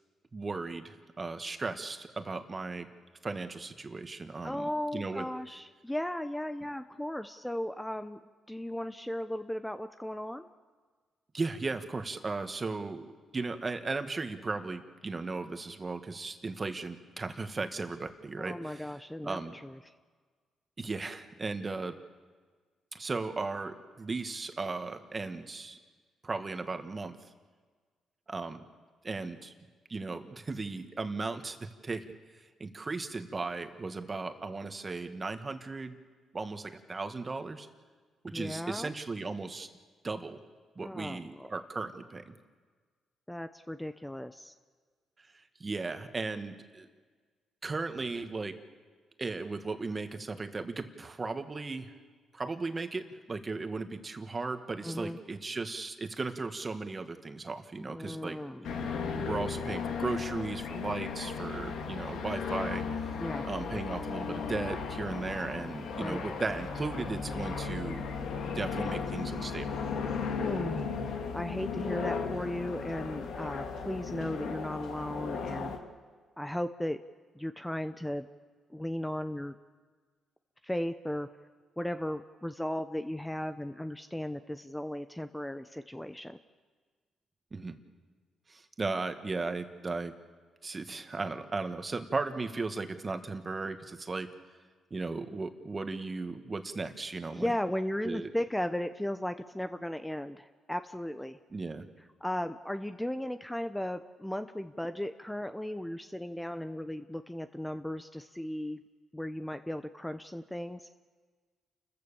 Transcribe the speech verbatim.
worried, uh, stressed about my financial situation, um, you Oh know, with gosh. Yeah, yeah, yeah, of course. So, um, do you wanna share a little bit about what's going on? Yeah, yeah, of course. Uh, so, you know, and, and I'm sure you probably, you know, know of this as well because inflation kind of affects everybody, right? Oh my gosh, isn't that the Um, truth? yeah, and uh, so our lease uh, ends probably in about a month, um, and you know, the amount that they increased it by was about, I want to say, nine hundred, almost like a thousand dollars, which is Yeah? essentially almost double what we are Oh, currently paying. that's ridiculous. Yeah, and currently, like, eh, with what we make and stuff like that, we could probably probably make it. Like, it, it wouldn't be too hard, but it's like Mhm. it's just it's gonna throw so many other things off, you know, because like Mm. we're also paying for groceries, for lights, for you know Wi-Fi, Yeah. um, paying off a little bit of debt here and there, and you know with that included, it's going to definitely make things unstable. Mm. I hate to hear that for you, and, uh, please know that you're not alone, and I hope that you're trying to lean on your faith or whatever resolve that you have and understand that this is only a temporary situation. Mhm. Uh, yeah, I, I, s- I don't know. I don't know. So part of me feels like it's not temporary because it's like, you know, what, what are you? What's next? You know, like, Yeah, when you're in the uh, thick of it, it feels like it's never gonna end. Absolutely. yeah. Um, are you doing any kind of a monthly budget currently where you're sitting down and really looking at the numbers to see where you might be able to crunch some things?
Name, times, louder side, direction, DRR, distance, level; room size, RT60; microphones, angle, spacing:
voice 1, 0.3-2.9 3.2-5.2 11.3-18.9 19.2-19.5 20.8-21.9 22.9-25.8 26.2-27.2 28.3-28.6 29.0-29.5 29.9-32.0 32.6-36.0 36.3-37.7 38.3-39.7 40.0-40.4 40.8-42.3 45.3-46.9 47.6-48.5 49.2-51.9 52.3-53.0 53.3-58.4 58.8-63.1 63.4-68.1 68.5-69.7 87.5-87.8 88.5-90.1 90.6-94.3 94.9-97.5 98.0-98.3 101.5-101.8, right 3 dB, 30° right, 8 dB, 1.9 m, -36 dB
voice 2, 4.4-8.2 8.5-10.5 18.4-19.8 38.3-38.9 40.8-41.5 43.3-44.5 54.8-55.2 57.8-59.0 63.2-63.4 66.0-66.2 70.3-75.7 76.4-77.0 77.3-78.3 78.7-79.6 80.6-81.3 81.8-86.4 97.3-101.4 102.2-108.8 109.1-110.9, left 1 dB, 5° left, 10 dB, 0.8 m, -36 dB
sound 1, 58.6-75.8, left 5 dB, 80° left, 2.1 m, -36 dB
29.0 x 14.5 x 7.1 m, 1.5 s
supercardioid pair, 70°, 0 cm